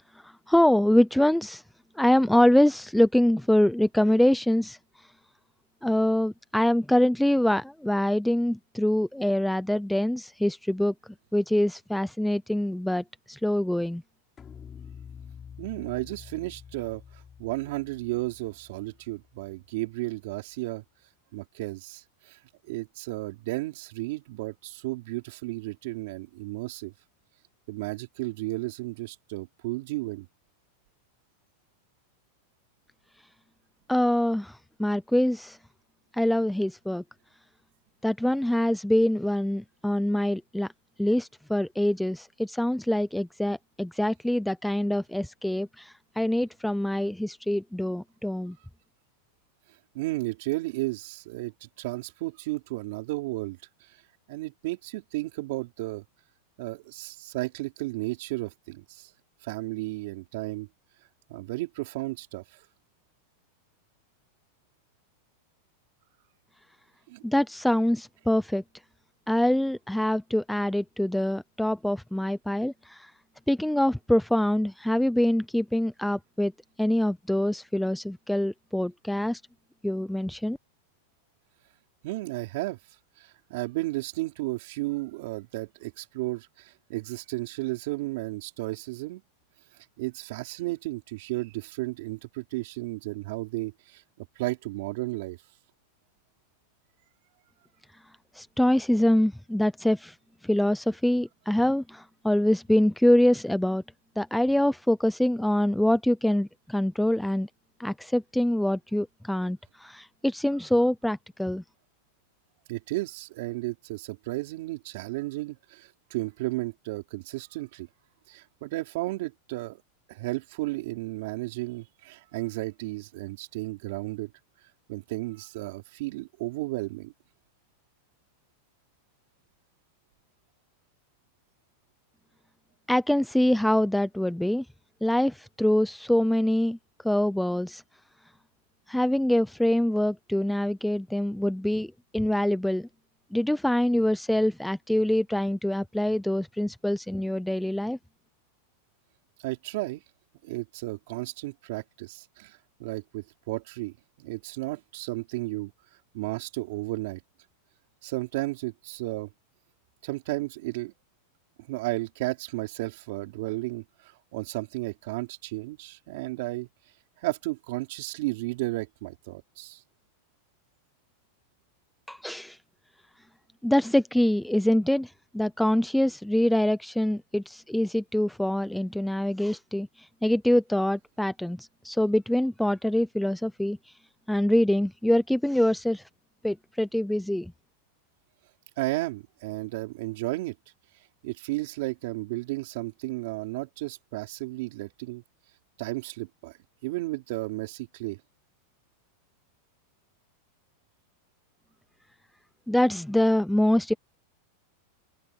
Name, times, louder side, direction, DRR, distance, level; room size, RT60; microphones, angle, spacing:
voice 1, 0.2-1.6 2.0-4.8 5.8-10.9 11.3-14.0 33.9-35.6 36.1-37.0 38.0-40.7 41.0-48.6 67.2-68.6 69.3-73.1 73.5-76.5 76.8-79.4 79.8-80.6 98.4-100.1 100.4-103.8 104.2-107.5 107.8-111.6 132.9-134.6 135.0-136.8 137.0-137.8 138.9-142.9 143.3-148.0 172.1-172.6 173.6-179.9 180.2-183.8 184.3-186.0 186.4-187.5 202.7-203.9, left 1 dB, ahead, 0.6 m, -24 dB
sound 1, 14.4-19.6, left 7 dB, 15° left, 4.2 m, -47 dB
voice 2, 15.6-20.8 21.3-22.4 22.7-26.9 27.7-30.3 49.9-53.6 53.9-54.0 54.3-56.0 56.6-59.1 59.4-60.7 61.3-62.6 67.1-67.2 82.0-82.8 83.2-89.2 90.0-95.4 112.7-117.9 118.3-119.8 120.1-124.3 124.9-127.1 149.4-150.0 150.4-155.7 156.1-157.2 158.0-159.3 160.0-160.9 161.6-166.7 167.2-169.8 188.8-190.5 191.2-195.2 195.8-196.6 196.8-198.2, right 20 dB, 55° right, 4.9 m, -33 dB
open air
supercardioid pair, 160°, 0 cm